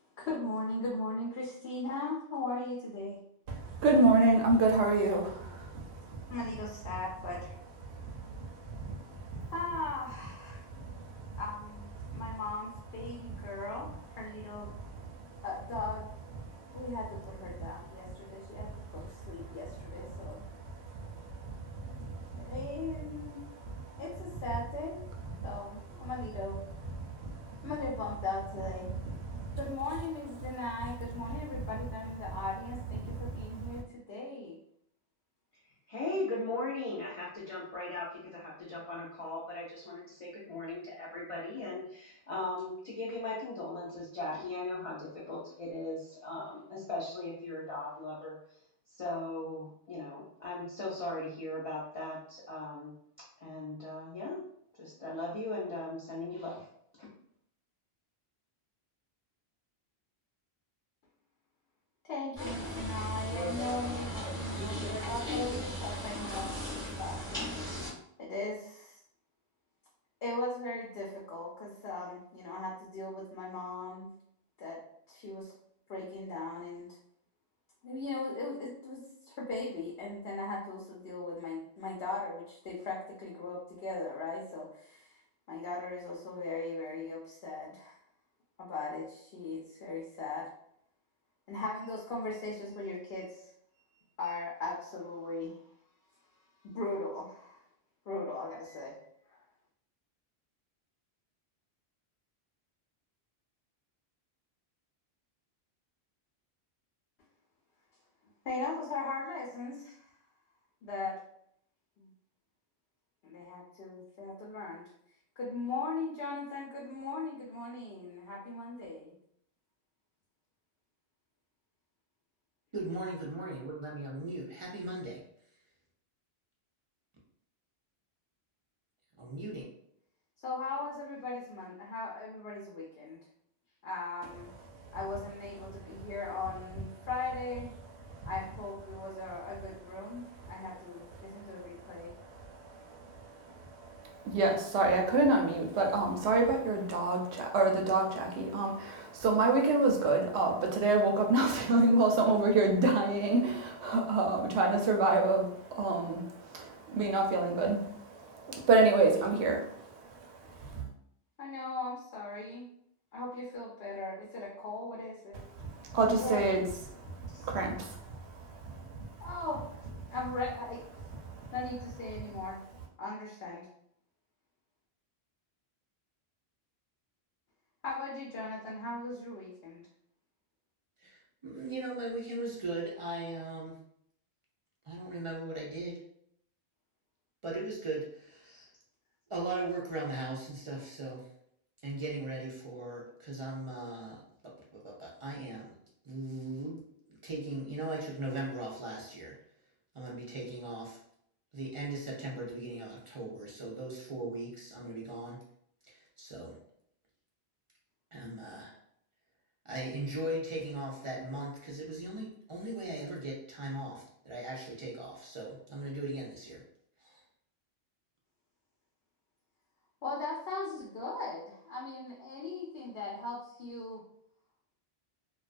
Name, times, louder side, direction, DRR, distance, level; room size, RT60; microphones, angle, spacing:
voice 1, 0.2-3.2 6.3-7.5 9.5-10.7 11.4-11.9 12.1-14.7 15.4-16.1 16.7-20.4 22.4-23.4 24.0-25.0 25.4-26.6 27.6-28.9 29.6-34.6 62.1-67.2 67.5-67.9 68.2-69.0 70.2-74.1 74.6-74.8 75.1-75.5 75.9-76.9 77.8-85.2 85.5-88.0 88.6-90.5 91.5-93.5 94.2-95.6 96.6-97.6 98.1-99.0 99.3-99.4 108.5-110.0 110.8-111.2 112.0-112.1 113.2-114.9 115.4-119.1 130.4-133.2 133.8-134.5 134.9-137.7 138.3-142.1 161.4-162.6 163.1-165.4 166.0-166.4 167.3-167.5 169.2-169.6 170.1-170.9 171.5-172.6 173.0-173.7 177.8-179.9 188.5-188.7 220.0-224.0, left 3 dB, 70° left, -4 dB, 0.8 m, -38 dB
voice 2, 3.5-6.2 8.0-9.5 10.9-11.4 12.1-12.2 20.9-22.5 27.0-27.6 29.3-29.6 33.0-33.1 142.5-143.1 143.4-143.5 143.8-159.9 160.5-160.8 165.7-166.6 166.9-167.1 167.4-168.0 168.3-169.0, right 3 dB, 90° right, 2 dB, 0.9 m, -28 dB
voice 3, 35.9-48.4 48.9-52.9 53.4-54.4 54.8-56.6 57.0-57.1, left 2 dB, 40° left, -6 dB, 0.5 m, -38 dB
Ski resort-platter lift arrival area, 62.4-67.9, equal, 5° left, 0.7 m, -37 dB
voice 4, 122.7-125.2 129.2-129.7 181.0-183.8 184.9-186.0 187.4-188.6 189.3-191.3 191.8-195.7 196.0-196.8 197.1-199.4 199.9-201.0 201.5-205.4 205.9-206.6 208.1-208.8 209.6-216.6 217.0-217.2, right 2 dB, 50° right, -3 dB, 0.4 m, -39 dB
2.3 x 2.2 x 2.4 m, 0.69 s
omnidirectional pair, 1.1 m